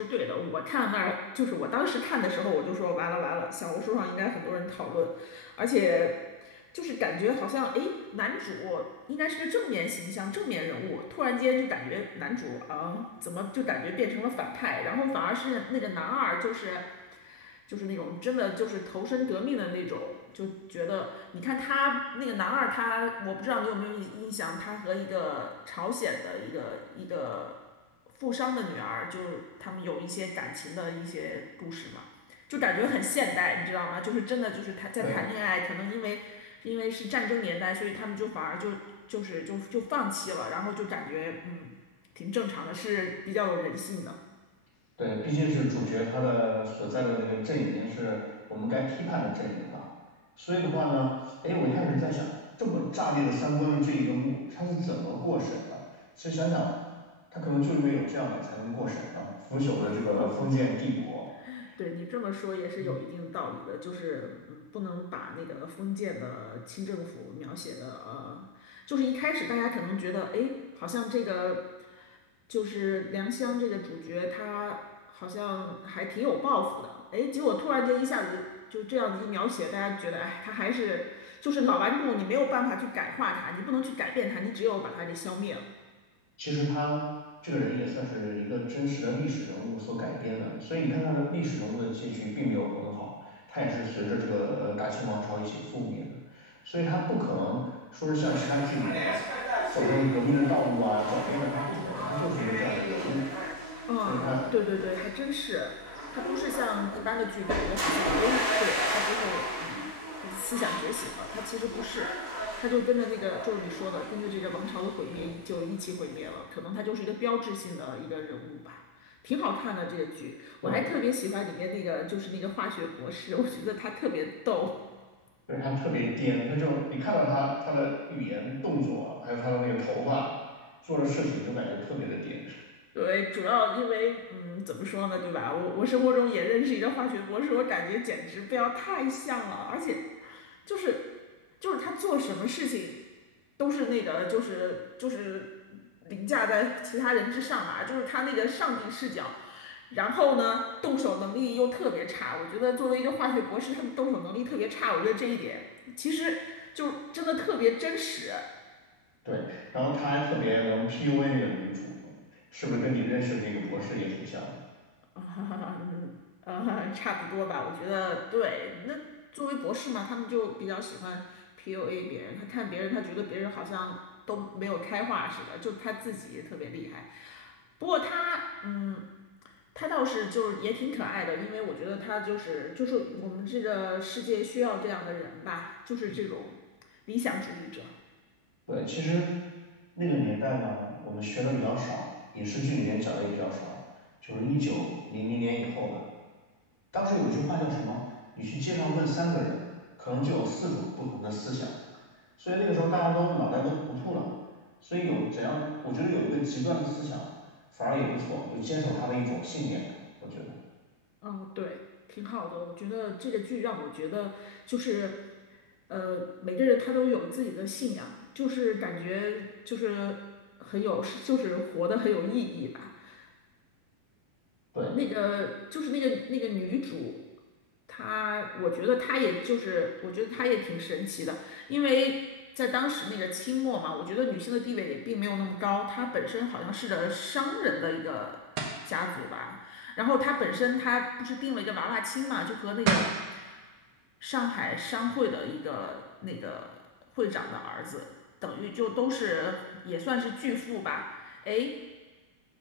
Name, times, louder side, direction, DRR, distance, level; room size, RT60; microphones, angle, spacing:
voice 1, 0.0-6.2 6.4-16.9 17.1-27.6 28.2-38.8 39.1-41.8 42.2-44.2 59.8-60.5 61.4-71.6 72.0-72.2 72.5-74.8 75.1-85.6 103.9-109.9 110.2-124.8 133.0-141.0 141.6-143.0 143.6-145.5 145.7-158.5 165.2-166.2 166.5-169.0 169.3-174.0 174.3-177.5 177.8-179.0 179.8-186.6 187.1-187.9 211.2-211.8 212.1-215.2 215.9-220.2 220.6-223.3 224.9-227.3 227.9-232.2 232.6-238.4 238.9-243.6 244.2-246.8 247.2-248.1 248.4-251.7, left 7 dB, 80° left, 4 dB, 2.7 m, -31 dB
voice 2, 45.0-48.2 48.5-49.9 50.4-51.1 51.4-52.3 52.6-55.8 56.2-56.7 57.3-61.2 62.8-62.9 86.4-87.0 87.4-99.1 99.7-103.3 104.1-104.4 120.6-120.8 125.5-130.3 130.8-132.6 159.2-161.9 162.5-164.5 188.7-189.3 189.9-192.0 192.3-193.7 194.3-196.0 196.9-198.0 198.4-199.6 200.0-201.7 202.4-204.3 204.8-207.2 207.7-209.9 210.2-210.5 224.7-224.9, left 1 dB, 5° left, -6 dB, 2.5 m, -30 dB
sound 1, 98.2-116.3, equal, 45° right, 2.8 m, -34 dB
sound 2, 238.6-238.9 242.5-242.6 242.9-243.2, right 5 dB, 75° right, 1.7 m, -27 dB
10.0 x 5.2 x 6.7 m, 1.3 s
omnidirectional pair, 4.9 m